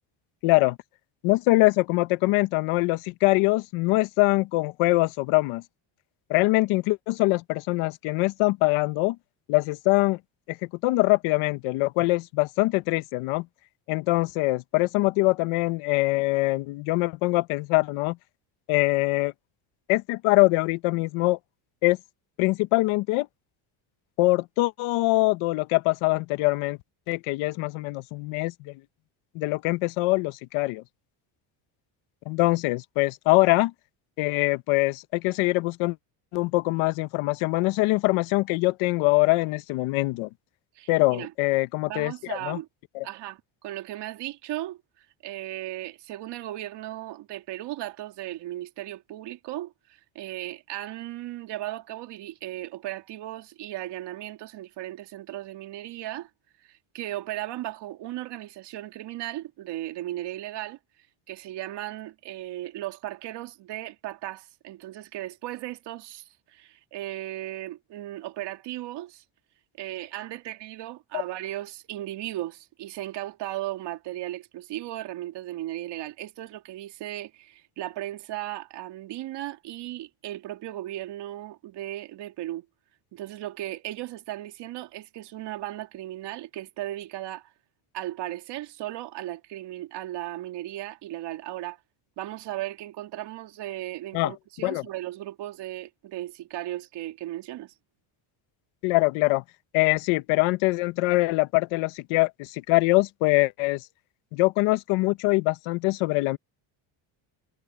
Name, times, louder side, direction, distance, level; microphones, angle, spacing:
voice 1, 0.4-0.8 1.2-5.6 6.3-9.2 9.5-10.2 10.5-10.6 10.8-13.5 13.9-18.2 18.7-19.3 19.9-21.4 21.8-22.0 22.4-23.3 24.2-26.8 27.1-28.8 29.3-30.8 32.3-33.7 34.2-36.0 36.3-40.3 40.9-42.6 42.9-43.1 71.1-71.2 94.1-94.3 94.6-94.8 98.8-99.4 99.7-103.8 104.3-106.4, left 22 dB, 80° left, 1.1 m, -23 dB
voice 2, 40.8-41.3 41.9-42.7 43.0-56.3 56.6-60.8 61.3-69.2 69.8-82.7 83.1-87.5 87.9-91.8 92.2-97.7, right 15 dB, 55° right, 2.5 m, -36 dB
cardioid pair, 165°, 49 cm